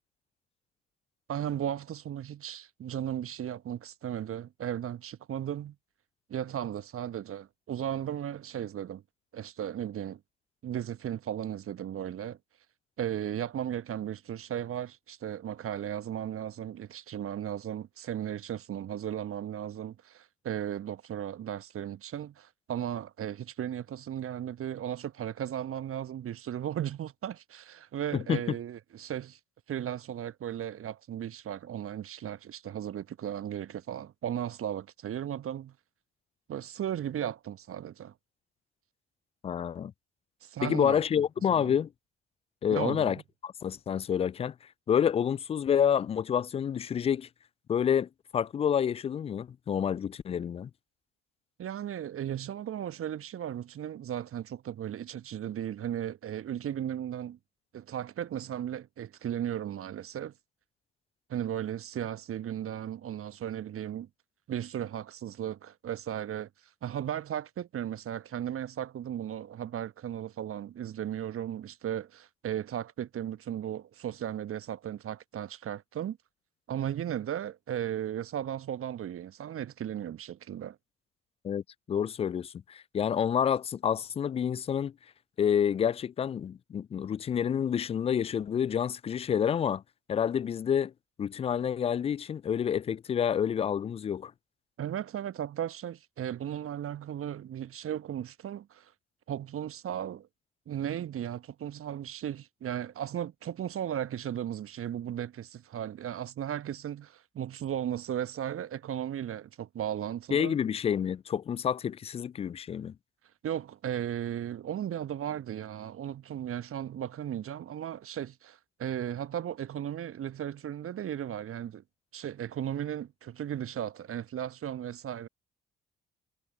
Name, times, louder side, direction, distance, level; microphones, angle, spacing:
voice 1, 1.3-5.7 6.3-9.0 9.3-10.2 10.6-12.4 13.0-29.4 29.7-35.7 36.5-38.1 40.4-41.0 41.6-41.7 42.7-43.2 51.6-57.4 57.7-60.3 61.3-64.1 64.5-66.5 66.8-76.2 76.7-80.8 94.8-98.9 99.3-100.3 100.7-110.6 113.4-121.8 122.1-125.3, right 10 dB, 45° right, 1.3 m, -36 dB
voice 2, 39.4-39.9 40.6-41.9 42.6-43.2 43.4-44.5 44.9-47.3 47.7-50.7 81.4-81.6 81.9-84.9 85.4-89.8 90.1-90.9 91.2-94.3 110.3-113.0, left 8 dB, 20° left, 0.3 m, -28 dB
figure-of-eight pair, 45°, 31 cm